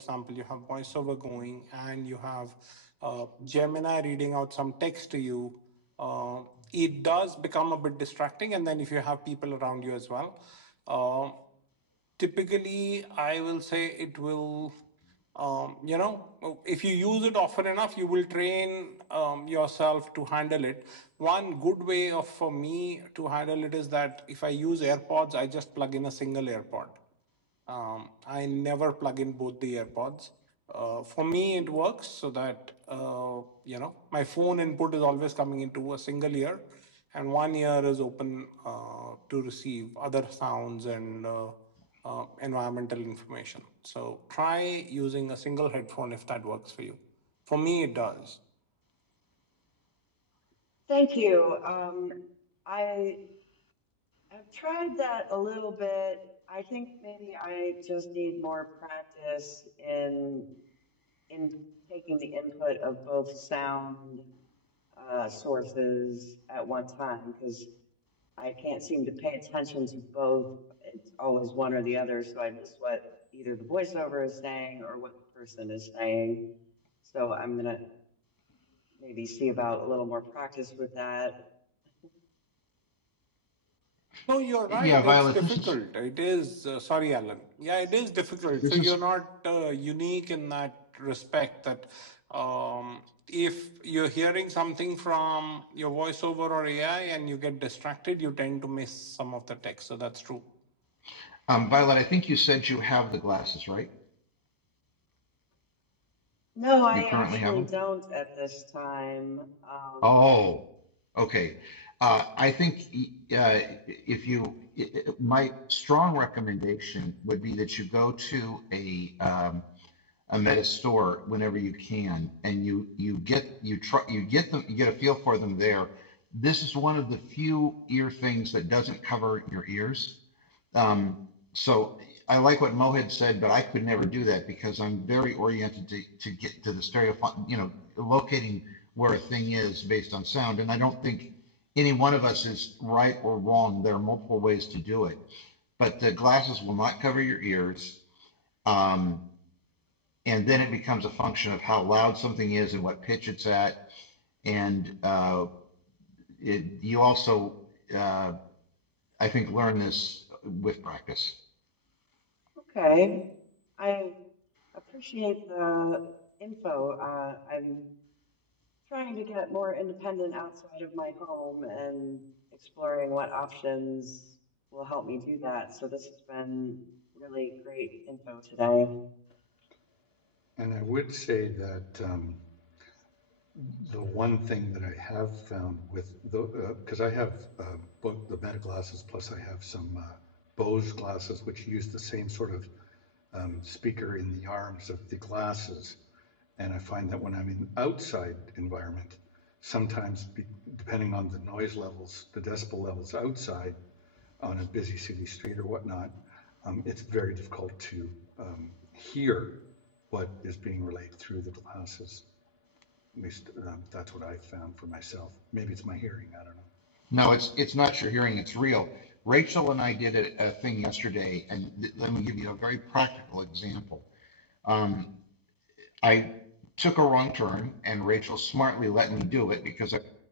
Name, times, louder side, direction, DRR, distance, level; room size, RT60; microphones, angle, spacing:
voice 1, 0.0-5.5 6.0-11.3 12.2-14.8 15.3-26.9 27.7-30.3 30.7-32.6 32.9-36.6 37.1-41.5 42.0-47.0 47.5-48.4 84.3-93.0 93.3-100.4, right 4 dB, 40° right, 11 dB, 1.4 m, -31 dB
voice 2, 50.9-52.1 52.7-53.2 54.3-56.2 56.5-60.5 61.3-61.5 61.9-64.2 65.0-67.6 68.4-70.4 70.8-73.0 73.3-76.4 77.1-77.8 79.0-81.3 106.6-110.0 162.7-163.2 163.8-164.1 164.9-166.0 166.4-167.8 168.9-172.2 172.8-174.2 174.7-176.8 177.2-178.9, left 3 dB, 75° left, 5 dB, 2.9 m, -31 dB
voice 3, 84.7-85.7 88.6-88.9 101.0-103.9 106.9-107.7 110.0-110.6 111.1-119.6 120.3-125.9 126.3-130.1 130.7-131.2 131.5-131.9 132.3-137.7 138.0-141.3 141.8-145.5 145.8-148.0 148.6-149.2 150.3-154.1 154.4-155.5 156.4-157.5 157.9-158.4 159.2-161.4 217.1-218.9 219.3-224.0 224.6-225.1 226.0-226.3 226.8-230.0, left 3 dB, 15° left, 11 dB, 0.9 m, -26 dB
voice 4, 180.6-182.4 182.8-182.9 183.5-190.2 190.6-192.7 193.3-196.2 196.6-199.1 199.6-203.8 204.4-209.5 210.1-212.2 213.1-216.6, left 4 dB, 35° left, 4 dB, 2.1 m, -34 dB
27.0 x 22.0 x 8.1 m, 0.66 s
omnidirectional pair, 1.8 m